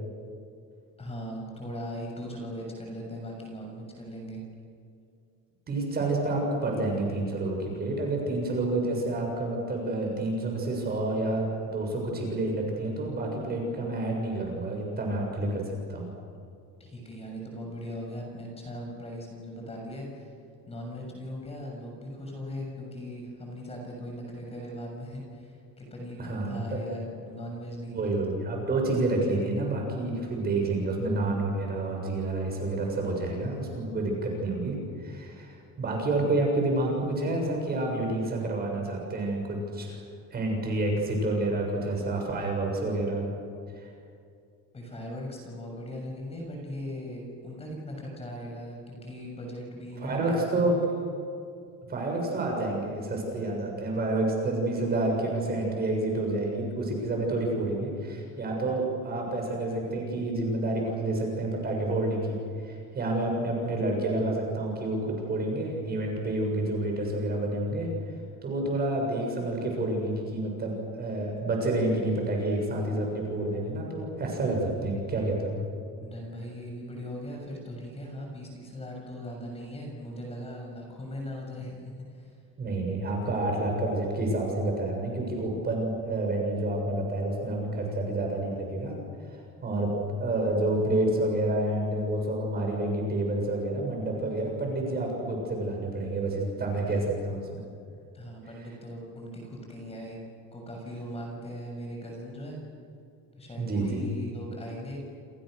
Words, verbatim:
हाँ, थोड़ा एक दो चलो वेज कर लेते हैं, बाकी नॉन वेज कर लेंगे। तीस चालीस पे आपको पड़ जाएंगे तीन सौ लोगों की प्लेट। अगर तीन सौ लोग जैसे आपका मतलब तीन सौ में से सौ या दो सौ कुछ ही प्लेट लगती हैं, तो बाकी प्लेट का मैं ऐड नहीं करूँगा, इतना मैं आपके लिए कर सकता हूँ। ठीक है यार, ये तो बहुत बढ़िया हो गया, आपने अच्छा प्राइस मुझे बता दिया है। नॉन वेज भी हो गया, लोग भी खुश हो गए, क्योंकि हम नहीं चाहते कोई नखरे करे बाद में कि पनीर कम हाँ, था या पर नॉन वेज नहीं वही था। वही आप दो चीज़ें रख लीजिए ना, बाकी फिर देख लेंगे, उसमें नान वगैरह और जीरा राइस वगैरह सब हो जाएगा, उसमें कोई दिक्कत नहीं होगी। बाकी और कोई आपके दिमाग में कुछ है ऐसा कि आप यूनिक सा करवाना चाहते हैं, कुछ एंट्री एग्जिट वगैरह, कुछ ऐसा फायरवर्क्स वगैरह? भाई फायरवर्क्स तो बहुत बढ़िया लगेंगे, बट ये उनका कितना खर्चा आएगा, क्योंकि बजट भी महंगा फायरवर्क्स है। तो फायरवर्क्स तो आ जाएंगे, सस्ते ही आ जाते हैं फायरवर्क्स, दस बीस हज़ार के में से एंट्री एग्जिट हो जाएगी, उसी के समय थोड़ी फोड़ेंगे। या तो आप ऐसा कर सकते हैं कि जिम्मेदारी खुद ले सकते हैं पटाखे फोड़ने की, या मैं अपने अपने लड़के लगा सकता हूँ कि वो खुद फोड़ेंगे, इवेंट पे ही होंगे जो वेटर्स वगैरह बने होंगे, तो वो थोड़ा देख संभल के फोड़ेंगे कि, कि मतलब अ, बच रहे हैं कि नहीं पटाखे एक साथ ही सबने फोड़ देने ना, तो ऐसा कर सकते हैं, क्या कहते हो? डन भाई, ये भी बढ़िया हो गया फिर तो। ठीक है, हाँ बीस तीस हज़ार तो ज़्यादा नहीं है, मुझे लगा लाखों में ना हो जाए। नहीं नहीं, आपका आठ लाख का बजट के हिसाब से बताया मैंने, क्योंकि ओपन वेन्यू जो आपने बताया उसमें हमें खर्चा भी ज़्यादा नहीं लगेगा। और अ, जो प्लेट्स वगैरह एंड वो सब हमारी रहेंगी, टेबल्स वगैरह मंडप वगैरह, पंडित जी आपको खुद से बुलाने पड़ेंगे, बस इतना मैं कह सकता हूँ इसमें। हाँ, पंडित तो उनके खुद के ही हैं, एक को काफ़ी लोग मानते हैं, मेरे कज़न जो है, तो शायद जी वो जी। ही लोग आएंगे।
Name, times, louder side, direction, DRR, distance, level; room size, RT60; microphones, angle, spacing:
voice 1, 1.0-4.4 16.8-20.3 20.7-28.2 44.7-50.8 76.0-82.3 98.1-100.2 100.5-102.6 103.4-105.0, equal, 20° left, 0 dB, 6.9 m, -39 dB
voice 2, 5.7-16.1 26.2-26.8 27.9-40.0 40.3-43.3 43.8-43.9 50.0-50.8 51.9-62.4 62.6-67.9 68.4-75.6 82.6-89.0 89.3-89.9 90.2-97.5 103.6-104.1, right 2 dB, 30° right, 1 dB, 6.9 m, -29 dB
29.0 x 28.5 x 6.6 m, 2.5 s
cardioid pair, 170°, 32 cm